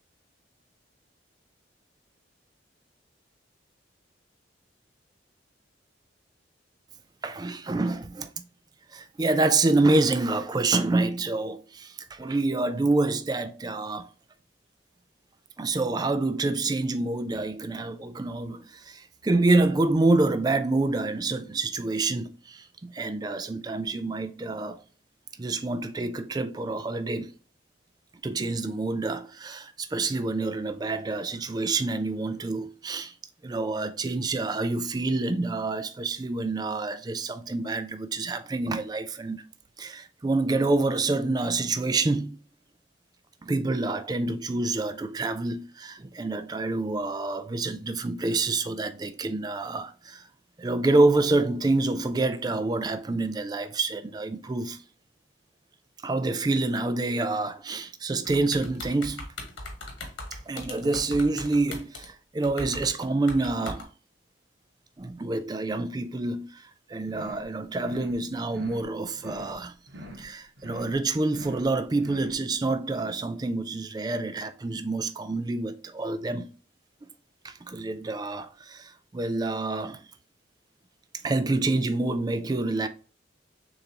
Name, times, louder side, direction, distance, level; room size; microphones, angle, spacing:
voice 1, 7.2-8.3 8.9-14.1 15.6-24.8 25.4-27.3 28.2-33.1 33.4-39.4 39.8-42.4 43.4-50.3 50.6-54.8 56.0-59.2 60.5-63.9 65.0-69.7 70.2-76.4 77.4-80.0 81.2-82.9, right 2 dB, 20° right, 0.3 m, -27 dB
sound 1, 58.2-62.1 62.4-63.8, left 2 dB, 85° left, 1.3 m, -39 dB
sound 2, 67.1-67.5 67.8-68.2 68.5-68.9 69.2-69.6 69.9-70.3 70.6-71.0 71.3-71.7 72.0-72.4, equal, 80° right, 1.0 m, -43 dB
6.7 x 2.6 x 2.8 m
head